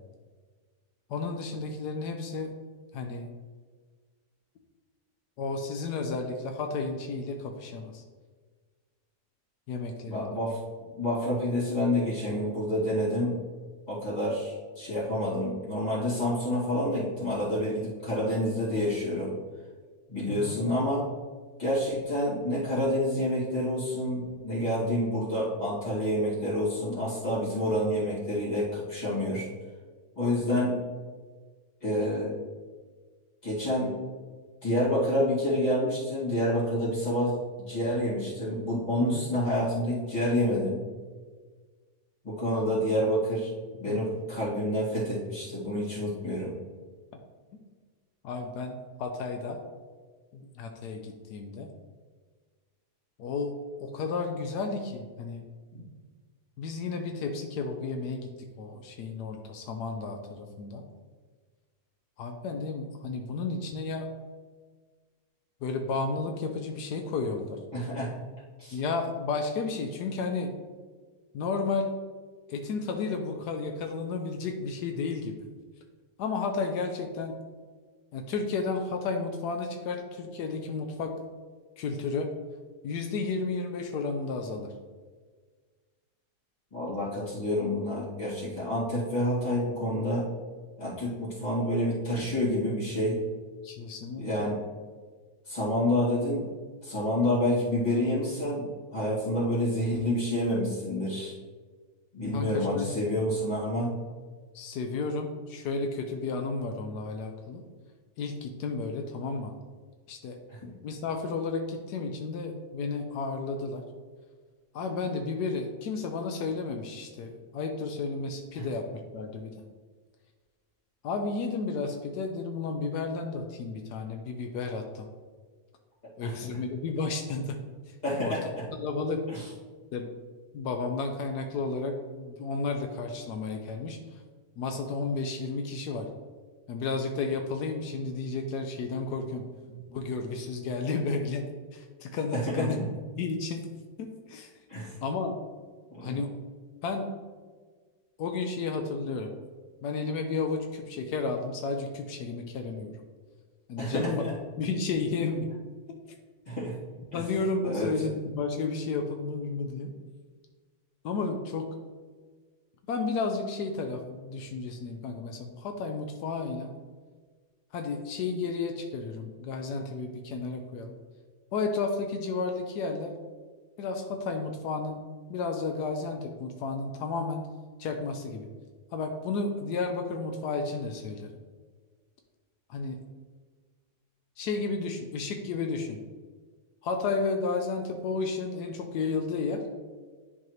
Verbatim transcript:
Onun dışındakilerin hepsi hani o sizin özellikle Hatay'ın çiğiyle kapışamaz. Yemekleri. Bak, baf, Bafra pidesi ben de geçen gün burada denedim. O kadar şey yapamadım. Normalde Samsun'a falan da gittim. Arada bir gidip Karadeniz'de de yaşıyorum. Biliyorsun ama gerçekten ne Karadeniz yemekleri olsun, ne geldiğim burada Antalya yemekleri olsun asla bizim oranın yemekleriyle kapışamıyor. O yüzden e, geçen Diyarbakır'a bir kere gelmiştim. Diyarbakır'da bir sabah ciğer yemiştim. Bu, onun üstüne hayatımda hiç ciğer yemedim. Bu konuda Diyarbakır benim kalbimden fethetmişti. Bunu hiç unutmuyorum. Abi ben Hatay'da Hatay'a gittiğimde o o kadar güzeldi ki hani biz yine bir tepsi kebabı yemeye gittik o şeyin orada Samandağ tarafında. Abi ben dedim hani bunun içine ya böyle bağımlılık yapıcı bir şey koyuyorlar. Ya başka bir şey. Çünkü hani normal etin tadıyla bu kadar yakalanabilecek bir şey değil gibi. Ama Hatay gerçekten yani Türkiye'den Hatay mutfağına çıkar, Türkiye'deki mutfak kültürü yüzde yirmi yirmi beş oranında azalır. Vallahi katılıyorum buna. Gerçekten Antep ve Hatay bu konuda yani Türk mutfağını böyle bir taşıyor gibi bir şey. Kesinlikle. Yani Samandağ dedin. Samandağ belki biberi yemişsen hayatında böyle zehirli bir şey yememişsindir. Kanka Bilmiyorum acı şöyle seviyor musun ama seviyorum. Şöyle kötü bir anım var onunla alakalı. İlk gittim böyle tamam mı? İşte misafir olarak gittiğim için de beni ağırladılar. Abi ben de biberi kimse bana söylememiş işte. Ayıptır söylemesi pide yapmışlardı bir de. Abi yedim biraz pide dedim ulan biberden de atayım bir tane. Bir biber attım. Öksürmeye bir başladı. Ortalık kalabalık. İşte babamdan kaynaklı olarak onlar da karşılamaya gelmiş. Masada on beş yirmi kişi var. Yani birazcık da yapılayım. Şimdi diyecekler şeyden korkuyorum. Bu görgüsüz geldi böyle. Tıkanı tıkanı için. Ama hani ben o gün şeyi hatırlıyorum. Ben elime bir avuç küp şeker aldım. Sadece küp şekerimi keremiyorum. Hani canıma bir şey yiyemiyorum. Tanıyorum da evet. Söyledim. Başka bir şey yapılmamış mı diye. Ama çok ben birazcık şey taraf düşüncesindeyim kanka. Mesela Hatay mutfağıyla hadi şeyi geriye çıkarıyorum. Gaziantep'i bir kenara koyalım. O etraftaki civardaki yerler biraz Hatay mutfağının biraz da Gaziantep mutfağının tamamen çakması gibi. Ha bak bunu Diyarbakır mutfağı için de söylerim. Hani şey gibi düşün, ışık gibi düşün. Hatay ve Gaziantep o ışığın en çok yayıldığı yer.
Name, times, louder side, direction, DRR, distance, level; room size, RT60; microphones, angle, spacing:
voice 1, 1.1-2.5 2.9-3.3 5.4-8.0 9.7-10.3 20.3-20.6 39.1-39.2 43.9-44.0 47.5-47.6 48.2-49.6 50.3-51.7 53.2-55.4 56.6-58.3 58.6-60.8 62.2-64.1 65.6-67.6 68.7-70.5 71.3-71.9 72.5-75.3 76.2-77.4 78.1-81.1 81.8-82.3 82.8-84.7 93.6-94.5 102.3-102.9 104.5-107.6 108.2-109.5 110.1-110.4 110.8-113.8 114.7-118.9 119.1-119.5 121.0-125.1 126.2-127.6 128.2-128.3 128.8-129.2 129.9-130.1 130.5-134.0 134.6-136.1 136.7-139.4 139.9-141.4 141.7-142.8 143.2-143.6 144.0-144.5 145.0-145.3 146.0-146.3 146.8-147.1 148.2-149.3 149.8-153.0 153.7-154.2 154.6-155.6 157.1-159.9 161.0-161.7 162.9-166.7 167.7-170.9 171.5-173.1 173.8-175.0 175.3-177.5 177.8-178.5 178.9-181.3 182.7-183.0 184.4-186.0 186.8-189.6, left 4 dB, 85° left, 4 dB, 1.2 m, -32 dB
voice 2, 10.1-13.4 13.9-19.3 20.1-21.1 21.6-29.5 30.2-30.8 31.8-32.4 33.4-34.0 34.6-37.3 37.7-40.8 42.2-43.5 43.8-46.5 55.7-55.8 67.7-68.1 68.6-68.8 86.7-90.3 90.8-93.2 94.2-94.6 95.5-96.5 96.8-101.3 102.1-103.9 110.5-110.7 118.6-118.7 126.2-126.4 128.0-128.7 129.3-129.5 139.7-139.8 142.3-142.7 144.7-144.9 145.9-146.2 153.8-154.3 156.5-156.7 157.1-157.2 157.6-158.1, left 1 dB, 25° left, -7 dB, 2.2 m, -28 dB
10.5 x 4.1 x 3.1 m, 1.5 s
omnidirectional pair, 1.7 m